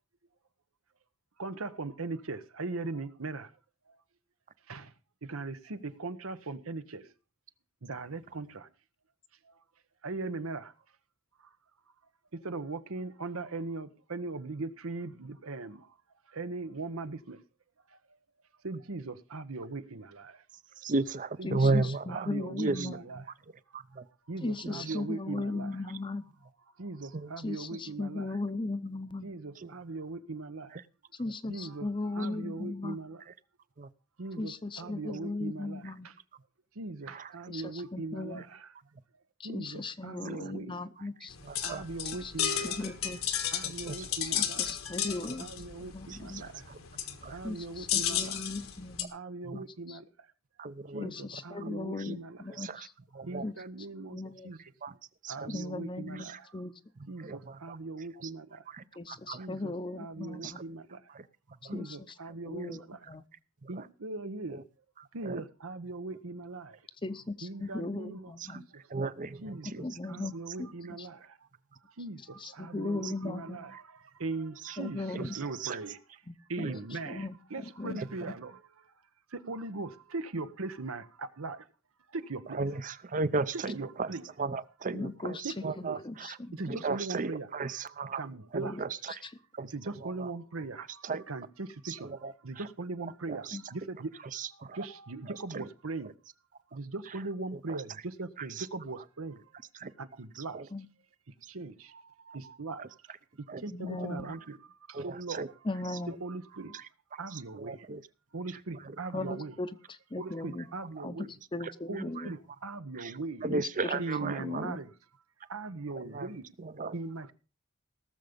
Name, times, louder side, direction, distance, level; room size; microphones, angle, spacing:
voice 1, 1.4-3.5 3.9-4.0 4.7-4.9 5.2-7.1 7.8-8.7 9.4-9.6 10.0-10.7 11.4-11.6 12.3-16.0 16.3-17.4 17.9-18.0 18.6-20.4 21.4-23.3 24.3-25.8 26.8-28.3 29.2-30.8 31.5-31.9 32.1-33.2 34.2-36.1 36.7-38.7 39.4-40.8 41.6-42.8 43.5-44.7 45.4-45.9 46.2-46.7 47.3-48.4 49.1-50.3 50.9-52.4 53.3-54.6 55.3-56.5 57.1-58.7 59.4-61.1 61.7-63.1 63.7-64.6 65.1-66.8 67.4-68.8 69.3-71.4 71.9-76.2 76.5-78.9 79.3-81.7 82.1-82.9 83.5-84.3 85.4-86.0 86.3-88.8 89.6-96.1 96.7-99.4 100.0-100.7 101.5-103.1 103.6-105.7 106.1-106.9 107.2-107.9 108.3-109.6 110.2-111.3 111.9-113.5 114.0-114.9 115.5-116.5 116.9-117.3, right 3 dB, 80° right, 1.0 m, -40 dB
voice 2, 20.8-22.2 22.6-22.8 23.7-23.8 24.6-24.7 27.1-27.3 33.8-33.9 41.7-41.8 43.6-43.9 47.2-47.3 50.6-51.1 53.2-53.4 54.8-54.9 55.2-55.5 57.2-57.4 59.1-59.4 65.3-65.4 68.9-69.4 75.6-75.8 82.6-82.7 83.1-83.7 84.4-85.3 85.6-86.0 86.8-87.7 88.0-88.2 89.6-89.7 91.1-91.2 99.8-99.9 103.5-103.6 104.9-105.0 105.3-105.5 107.7-108.0 113.4-114.3 116.1-116.2 116.8-116.9, right 3 dB, 40° right, 0.7 m, -32 dB
voice 3, 21.4-23.0 24.4-26.2 27.4-29.3 31.2-33.0 34.4-36.1 37.5-38.4 39.4-41.4 42.2-43.2 44.3-45.5 45.8-46.4 47.4-49.1 49.5-50.0 51.0-52.9 53.4-53.5 54.1-54.5 55.5-56.7 59.0-60.6 61.7-62.0 62.5-62.8 63.1-63.2 67.0-68.7 69.6-70.7 71.0-71.1 72.4-73.6 74.8-75.4 76.3-76.7 77.1-78.3 84.9-85.6 86.0-86.8 88.6-88.8 89.2-89.3 93.5-93.6 100.7-100.9 103.7-104.4 105.6-106.1 109.1-110.7 111.0-112.3 113.5-114.8, left 2 dB, 25° left, 0.7 m, -37 dB
sound 1, 41.3-49.0, left 9 dB, 80° left, 1.5 m, -34 dB
18.0 x 7.1 x 5.2 m
head